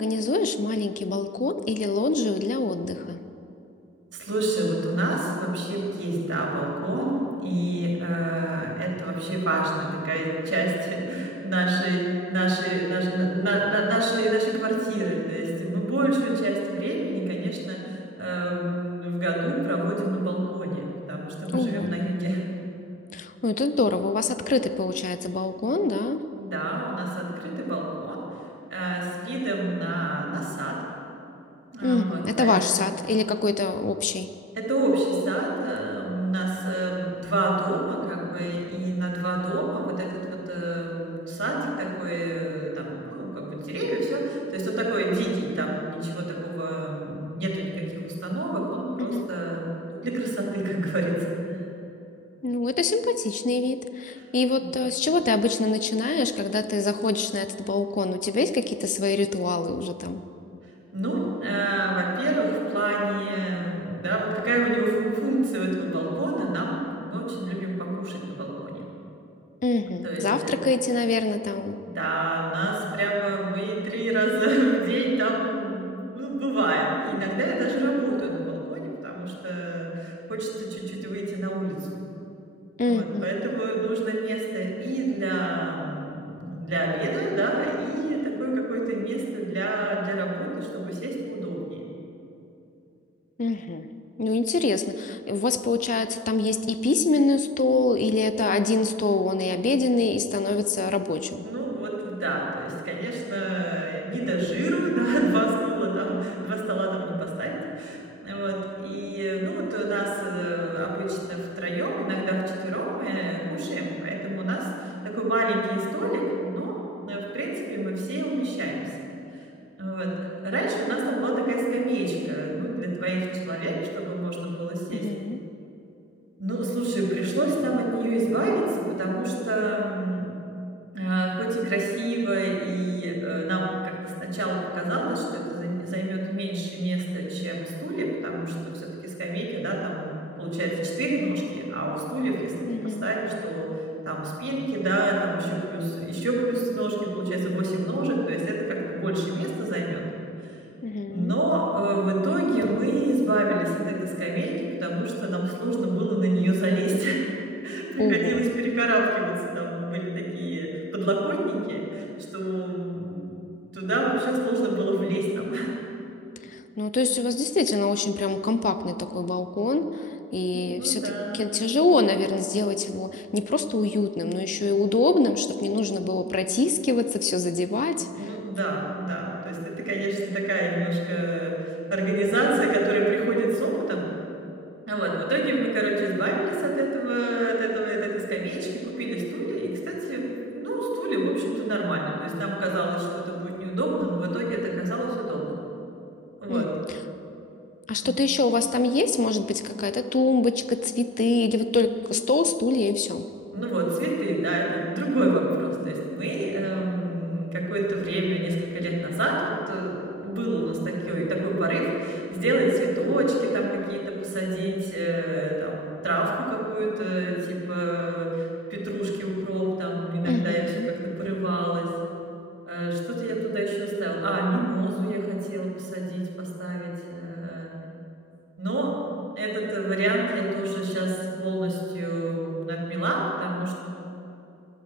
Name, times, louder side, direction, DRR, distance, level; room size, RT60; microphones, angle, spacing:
voice 1, 0.0-3.2 21.5-22.0 23.1-26.2 31.8-34.3 49.0-49.3 52.4-60.2 69.6-71.8 82.8-83.4 93.4-93.9 94.2-101.5 124.9-125.4 142.7-143.1 150.8-151.3 158.0-158.4 166.4-178.4 196.5-196.7 197.9-203.3 220.2-220.9, left 3 dB, 45° left, 13 dB, 0.5 m, -25 dB
voice 2, 4.2-22.4 26.3-28.2 28.7-30.8 31.7-32.9 34.5-51.2 51.5-51.6 60.9-68.9 70.0-70.5 71.8-82.0 82.9-91.8 101.4-116.8 117.0-118.9 119.8-120.1 120.4-125.1 126.4-130.3 130.9-140.1 140.4-142.5 142.8-143.7 144.0-150.0 151.1-157.2 157.6-162.1 162.3-163.4 163.7-165.7 170.5-171.6 178.1-184.1 184.9-195.5 196.4-196.7 198.1-198.2 203.5-221.9 222.7-227.7 228.6-228.9 229.4-231.1 231.4-233.7, right 1 dB, 85° right, -1 dB, 3.1 m, -27 dB
15.0 x 12.0 x 6.2 m, 2.7 s
head